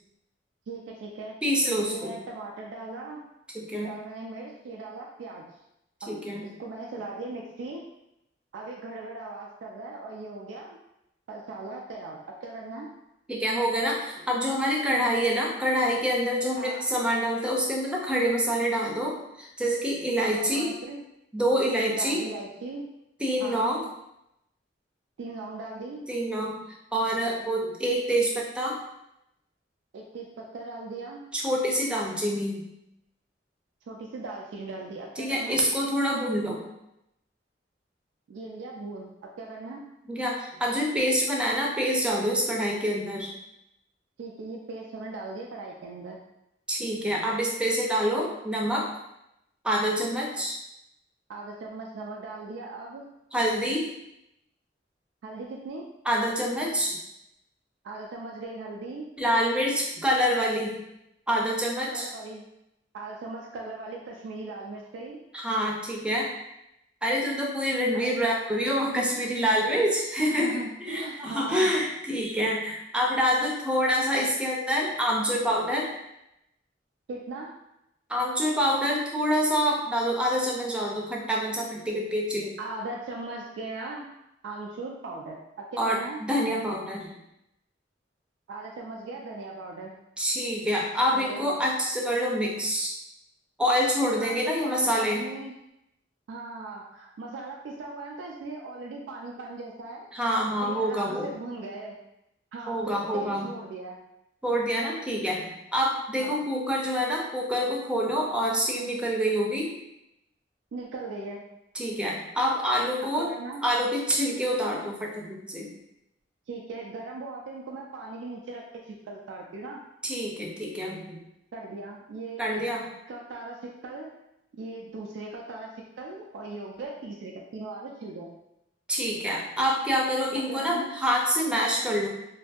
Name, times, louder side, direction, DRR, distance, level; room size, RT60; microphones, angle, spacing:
voice 1, 0.7-1.4 1.9-3.2 3.7-5.4 6.0-6.1 6.4-7.8 8.5-10.8 11.3-12.9 16.6-16.9 20.3-21.0 21.9-22.8 23.4-23.7 25.2-26.0 29.9-31.2 33.9-35.6 38.3-39.8 44.2-46.2 51.3-53.1 55.2-55.9 57.8-59.1 61.9-62.5 62.9-65.2 67.9-68.2 70.2-71.7 77.1-77.6 82.6-84.1 84.4-86.2 88.5-90.0 91.1-91.5 94.2-95.5 96.3-100.1 100.6-101.9 102.5-104.0 106.2-106.4 110.7-111.5 113.2-113.6 116.5-119.8 121.5-122.7 123.1-124.1 124.6-125.7 126.0-128.3 130.5-130.9, right 3 dB, 90° right, -1 dB, 0.3 m, -38 dB
voice 2, 1.4-2.2 3.5-3.9 6.1-6.4 13.3-20.7 21.3-22.2 23.2-23.8 26.1-26.5 26.9-28.8 31.3-32.6 35.2-36.6 40.1-43.3 46.7-48.9 49.6-50.6 53.3-53.9 56.1-57.0 59.2-60.7 61.3-62.1 65.3-66.3 67.0-75.9 78.1-82.5 85.8-87.1 90.2-92.9 93.6-95.2 100.1-101.3 102.7-103.5 104.4-109.7 111.8-113.3 113.6-115.7 120.0-121.2 122.4-122.8 128.9-132.1, equal, 5° right, -2 dB, 0.4 m, -26 dB
2.6 x 2.5 x 2.3 m, 0.84 s
head